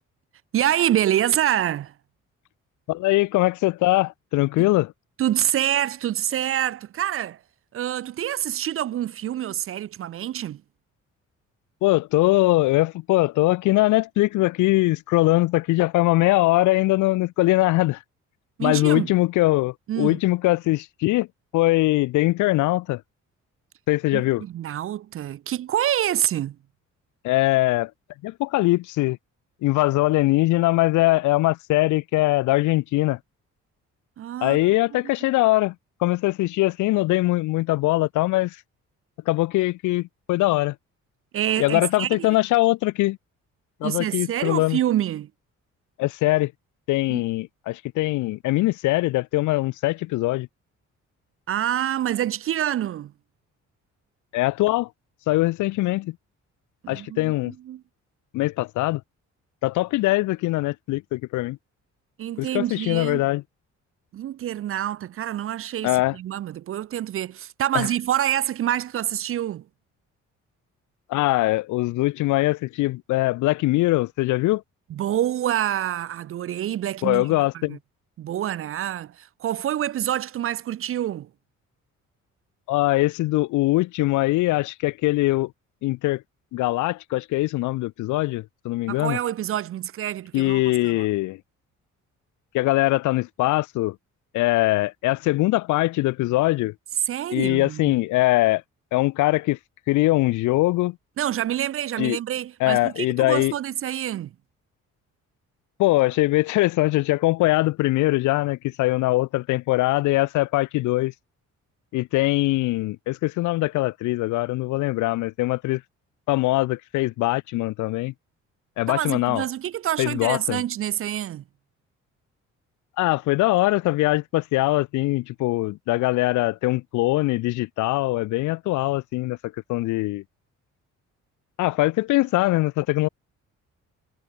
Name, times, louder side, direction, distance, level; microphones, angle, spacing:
voice 1, 0.5-1.9 4.6-4.7 5.2-7.4 7.7-10.6 18.6-19.1 19.9-20.2 24.1-26.6 34.2-34.6 34.9-35.0 41.3-42.4 43.8-45.3 47.1-47.2 51.5-53.1 56.8-57.8 62.2-63.2 64.1-69.7 74.9-77.8 78.2-81.3 88.9-91.1 97.0-97.9 101.2-104.3 118.9-121.4, right 11 dB, 45° right, 0.4 m, -27 dB
voice 2, 2.9-4.9 11.8-18.0 18.6-21.3 21.5-23.0 23.9-24.4 27.2-27.9 28.2-29.2 29.6-33.2 34.4-35.7 36.0-38.6 39.3-40.7 41.6-43.2 43.8-44.8 46.0-46.5 46.9-50.5 54.3-54.9 55.3-56.2 56.9-57.5 58.3-59.0 59.6-61.6 62.4-63.4 65.8-66.2 67.7-67.9 71.1-74.6 77.0-77.8 82.7-85.5 85.8-86.2 86.5-89.2 90.3-91.4 92.5-94.0 94.3-96.7 97.3-98.6 98.9-99.6 99.9-101.0 102.0-102.2 102.6-103.5 105.8-111.1 111.9-115.8 116.3-118.1 118.8-119.4 120.0-120.6 123.0-130.2 131.6-133.1, left 19 dB, 75° left, 0.5 m, -22 dB
cardioid pair, 90°, 30 cm